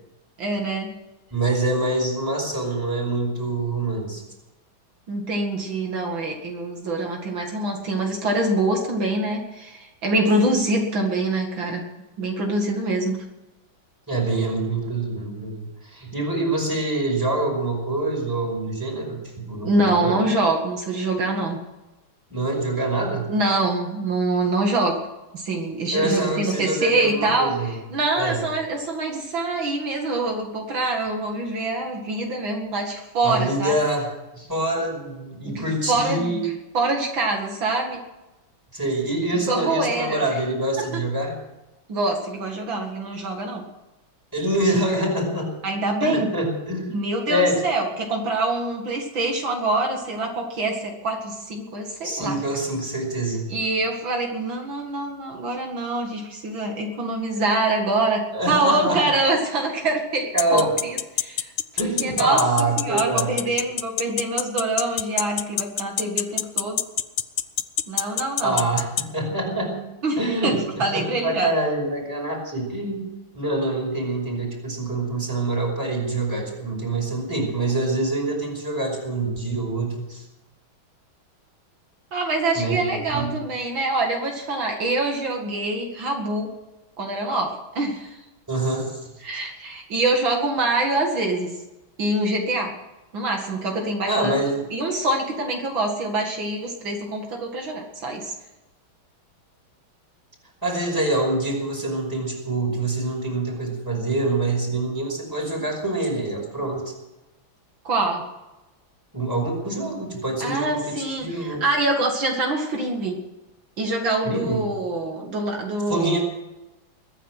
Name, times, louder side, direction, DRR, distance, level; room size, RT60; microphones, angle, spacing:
voice 1, 0.4-0.9 5.1-11.8 12.2-13.2 19.6-21.6 23.3-25.0 25.3-33.7 35.4-38.0 39.5-40.2 41.9-43.6 45.6-46.3 46.9-52.4 53.5-61.5 61.8-62.4 62.8-66.8 67.9-68.6 70.0-71.5 82.1-86.5 87.0-88.2 89.2-91.5 92.0-92.7 93.1-94.3 94.7-98.3 107.8-108.2 110.4-113.2 113.8-116.1, right 2 dB, 70° right, 1 dB, 2.8 m, -25 dB
voice 2, 1.3-4.2 14.1-20.2 22.3-23.3 25.9-27.8 28.2-28.4 33.2-36.5 38.7-41.4 44.3-45.5 46.0-47.0 47.3-47.6 52.0-53.5 58.3-59.2 60.3-60.7 61.8-63.3 68.4-69.8 70.2-73.0 73.3-80.2 82.6-83.3 88.5-89.4 94.1-94.7 100.6-106.9 109.1-111.6 114.2-114.6 115.9-116.2, right 2 dB, 10° right, -1 dB, 5.4 m, -25 dB
sound 1, 60.4-69.0, left 10 dB, 75° left, 0.7 m, -23 dB
22.0 x 10.0 x 6.3 m, 1.0 s
omnidirectional pair, 2.2 m